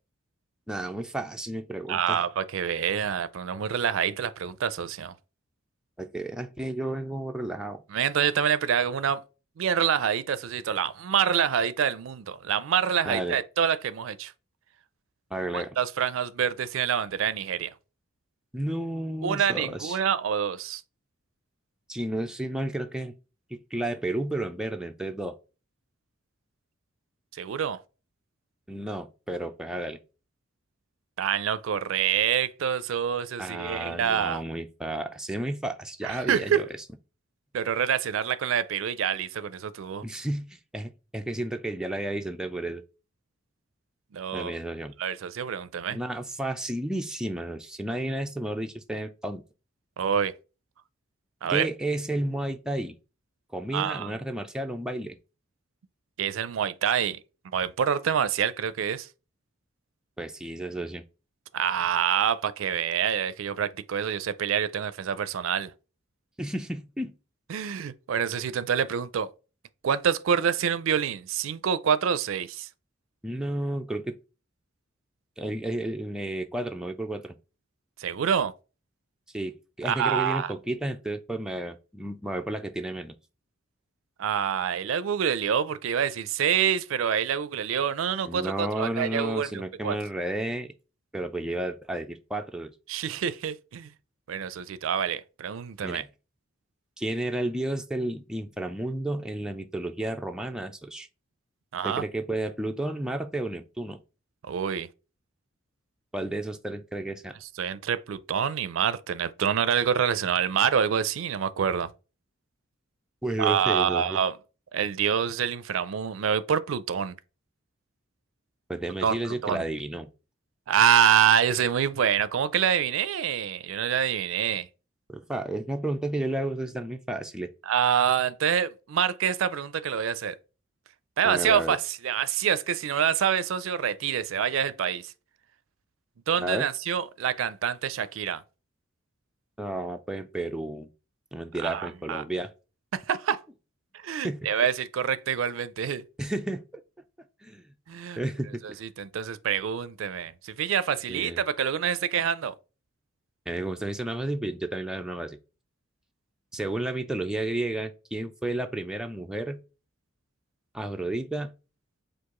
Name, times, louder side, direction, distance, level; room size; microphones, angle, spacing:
voice 1, 0.7-2.2 6.0-7.8 13.1-13.4 15.3-15.8 18.5-20.0 21.9-23.1 23.5-25.4 28.7-30.0 33.4-36.6 40.0-42.8 44.3-44.9 45.9-49.4 51.5-52.9 53.5-55.2 60.2-61.0 66.4-67.1 73.2-74.2 75.4-77.3 79.3-83.1 88.3-90.7 91.1-92.7 95.8-96.1 97.0-101.1 101.8-104.0 106.1-107.3 113.2-114.2 118.7-120.1 125.1-127.5 131.2-131.8 136.4-136.7 139.6-140.9 141.3-142.5 144.2-144.5 146.2-146.6 147.4-147.6 148.2-148.8 151.1-151.4 153.5-155.4 156.5-159.6 160.7-161.5, right 1 dB, 5° right, 0.4 m, -32 dB
voice 2, 1.9-5.1 7.9-9.2 9.6-14.3 15.5-17.7 19.2-20.8 27.3-27.8 31.2-34.4 36.0-36.6 37.5-40.0 44.1-44.5 45.0-46.0 50.0-50.3 51.4-51.7 53.7-54.2 56.2-57.2 57.5-59.1 61.5-65.7 67.5-69.3 69.8-72.7 78.0-78.5 79.8-80.5 84.2-90.0 92.9-93.9 94.3-96.0 101.7-102.0 104.4-104.9 107.6-111.9 113.4-114.3 114.7-117.1 119.0-119.6 120.7-124.7 127.6-130.4 131.2-135.1 136.3-138.4 141.6-142.2 142.9-143.4 143.9-146.0 147.9-148.2 148.6-152.5, right 8 dB, 75° right, 0.4 m, -26 dB
4.6 x 2.5 x 3.7 m
head